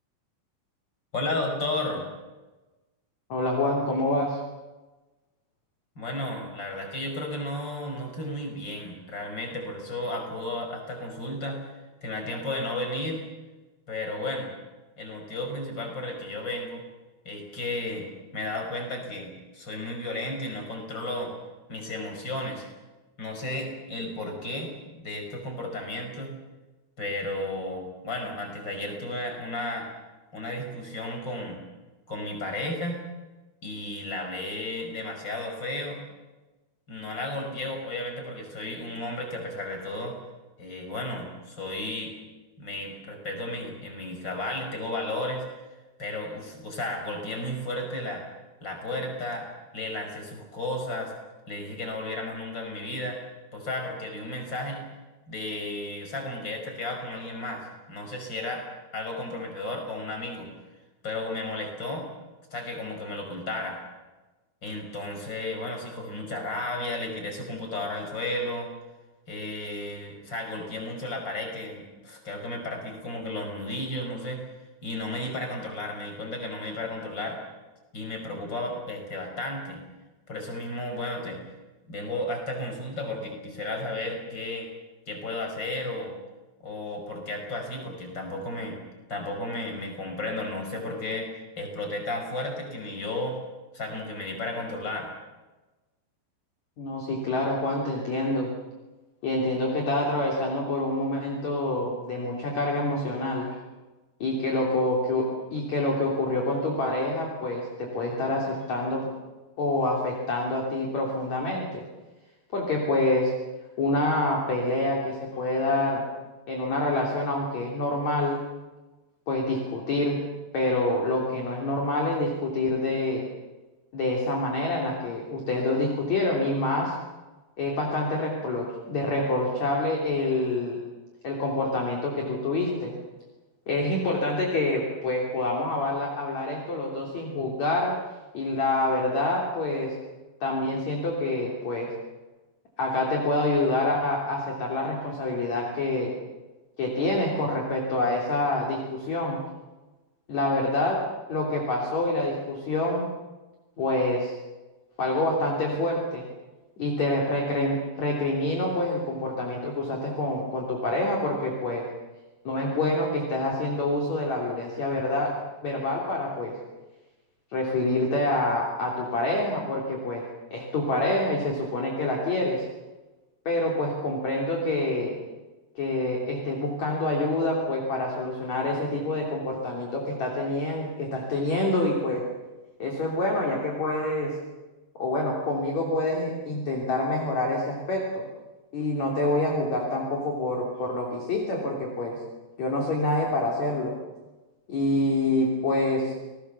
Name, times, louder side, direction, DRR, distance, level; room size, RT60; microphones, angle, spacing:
voice 1, 1.1-2.0 6.0-11.6 12.0-13.2 13.9-14.5 15.0-16.8 17.2-18.1 18.3-21.3 21.7-22.7 23.2-24.7 25.0-26.3 27.0-29.9 30.3-31.6 32.1-33.0 33.6-36.0 36.9-40.2 40.6-42.1 42.6-45.5 46.0-48.2 48.6-49.5 49.7-51.1 51.5-53.2 53.5-54.8 55.3-58.7 58.9-60.5 61.0-62.1 62.5-63.8 64.6-68.7 69.3-74.4 74.8-77.4 77.9-79.8 80.3-81.4 81.9-84.7 85.1-86.1 86.6-88.8 89.1-91.3 91.6-93.4 93.7-95.1, left 2 dB, 25° left, 4 dB, 5.7 m, -33 dB
voice 2, 3.3-4.4 96.8-98.5 99.2-103.6 104.2-109.1 109.6-111.8 112.5-113.3 113.8-116.0 116.5-118.4 119.3-120.2 120.5-123.3 123.9-126.9 127.6-130.8 131.2-133.0 133.7-138.0 138.3-139.9 140.4-141.9 142.8-146.1 146.8-149.4 150.3-151.0 151.3-153.1 153.8-154.4 155.0-156.3 156.8-161.8 162.4-165.3 165.6-166.5 167.5-170.2 170.5-172.7 173.5-175.2 175.8-182.3 182.8-184.3 185.0-188.3 188.7-192.2 192.6-194.0 194.7-196.1, left 2 dB, 45° left, -1 dB, 4.2 m, -27 dB
30.0 x 20.0 x 7.1 m, 1.2 s
omnidirectional pair, 4.8 m